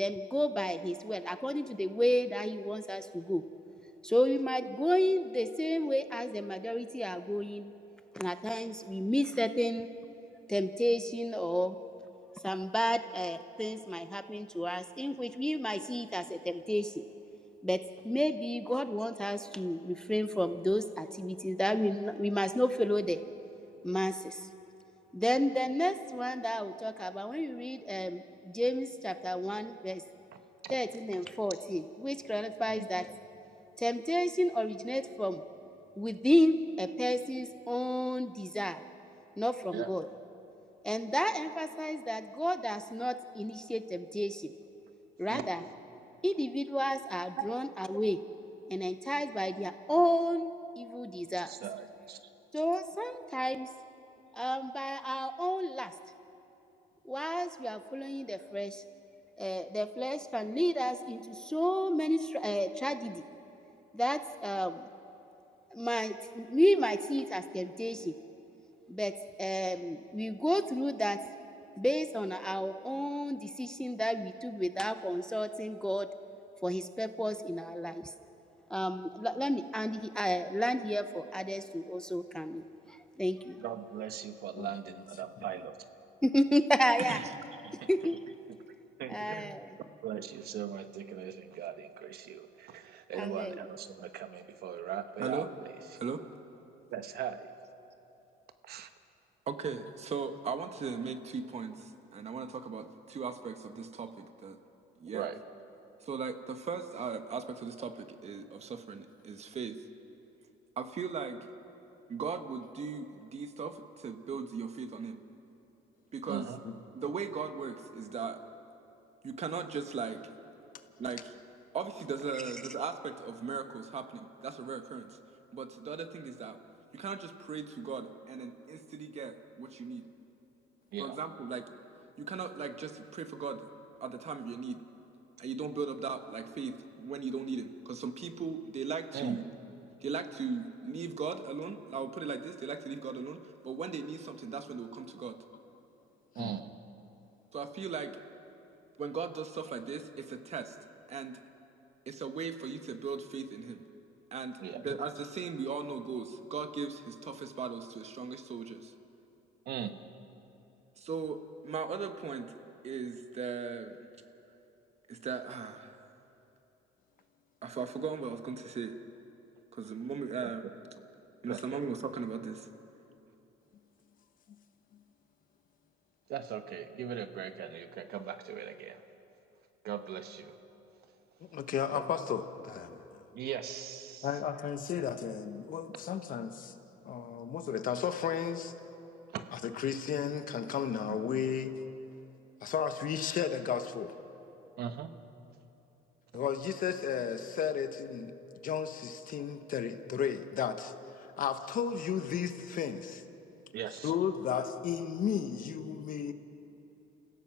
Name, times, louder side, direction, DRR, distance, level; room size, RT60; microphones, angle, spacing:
voice 1, 0.0-3.4 4.0-7.7 8.1-9.9 10.5-11.8 12.4-17.0 17.6-23.2 23.8-24.5 25.1-30.0 30.7-33.1 33.8-35.4 36.0-38.8 39.4-40.1 40.8-44.5 45.2-45.6 46.2-48.2 48.7-51.5 52.5-53.7 54.3-55.9 57.0-58.8 59.4-63.2 63.9-64.9 65.7-68.1 68.9-69.1 69.4-71.2 71.8-76.1 76.6-78.1 78.7-83.6 86.2-87.2 87.9-88.2 89.1-89.7 93.2-93.6, equal, 5° left, 9 dB, 0.6 m, -31 dB
voice 2, 51.4-52.3 83.6-85.8 87.6-87.9 89.0-89.6 90.0-96.0 96.9-97.4 98.6-98.9 105.1-105.4 116.3-116.6 130.9-131.2 139.1-139.4 146.3-146.8 154.6-154.8 159.7-160.0 170.4-170.5 171.5-171.8 176.3-179.0 179.8-180.5 181.9-182.0 183.3-184.3 189.3-189.4 191.1-191.2 194.8-195.1 203.7-204.1, right 9 dB, 70° right, 10 dB, 1.1 m, -39 dB
voice 3, 87.0-87.3 87.6-87.7 95.2-95.5 96.0-96.2 99.5-104.6 105.0-105.3 106.0-109.8 110.8-111.4 112.1-115.2 116.1-116.5 116.9-118.4 119.2-120.2 121.0-121.3 121.7-125.2 125.5-126.6 126.9-130.1 131.0-131.6 132.2-133.6 134.0-134.8 135.4-139.4 140.0-145.4 147.5-148.2 149.0-150.8 151.1-151.4 152.1-153.8 154.3-158.9 161.0-162.5 162.8-164.0 165.1-166.0 167.6-168.9 169.7-170.6 171.4-172.7, right 5 dB, 40° right, 9 dB, 1.2 m, -38 dB
voice 4, 181.5-183.2 184.2-186.7 187.0-188.7 189.5-191.7 192.6-194.1 196.3-198.3 198.6-203.2 204.0-206.3, left 8 dB, 55° left, 10 dB, 1.1 m, -34 dB
28.5 x 16.0 x 6.0 m, 2.9 s
cardioid pair, 110°, 17 cm